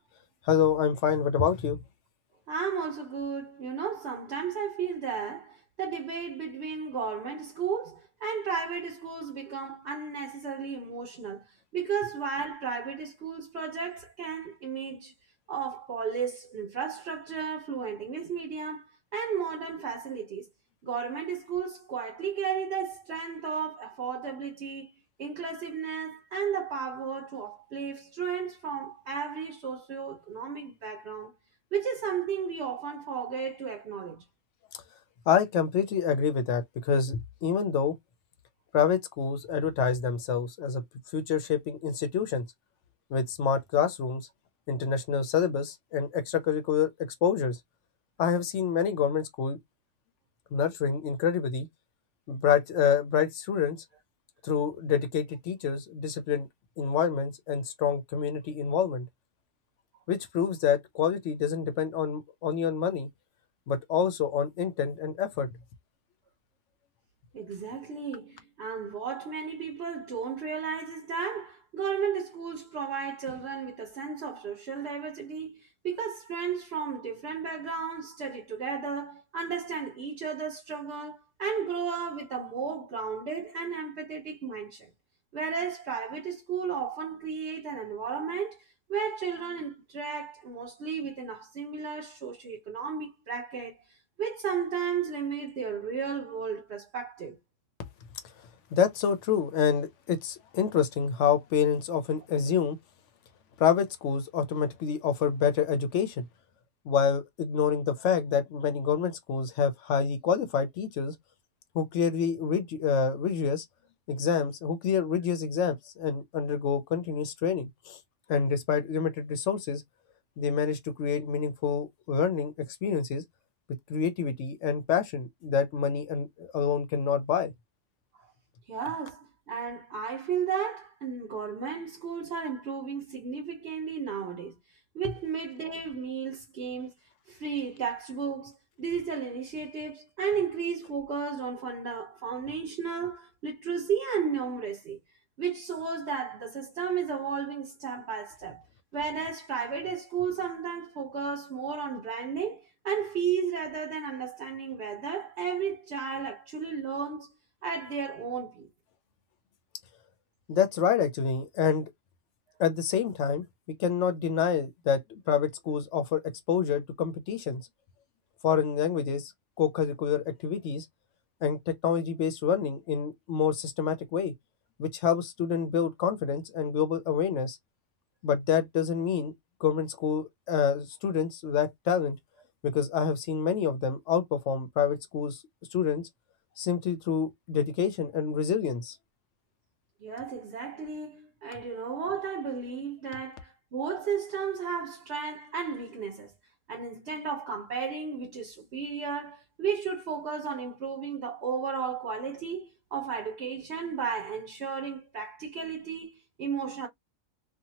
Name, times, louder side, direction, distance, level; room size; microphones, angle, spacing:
voice 1, 0.4-1.8 35.3-38.0 38.7-40.8 41.1-42.5 43.1-44.2 44.7-46.9 47.2-47.6 48.2-49.6 50.5-51.7 52.3-53.8 54.4-56.5 56.8-59.1 60.1-63.1 63.7-65.5 98.7-102.8 103.6-106.2 106.9-111.1 111.7-113.6 114.1-118.0 118.3-119.8 120.4-122.5 122.8-123.2 123.9-127.5 160.5-161.9 162.6-163.4 163.8-166.2 166.5-167.6 168.4-169.3 169.6-170.8 171.4-174.3 174.8-177.6 178.2-179.3 179.6-182.2 182.6-185.4 185.7-186.0 186.6-188.9, left 7 dB, 70° left, 0.9 m, -27 dB
voice 2, 2.5-11.5 11.7-15.1 15.5-18.9 19.1-20.5 20.8-24.9 25.2-31.3 31.7-34.2 67.3-84.9 85.3-88.6 88.9-93.8 94.2-97.4 128.7-134.5 134.9-136.9 137.3-145.0 145.4-148.6 148.9-157.3 157.6-158.7 190.0-196.3 196.7-206.9, right 6 dB, 60° right, 1.2 m, -34 dB
2.7 x 2.4 x 2.8 m
omnidirectional pair, 1.3 m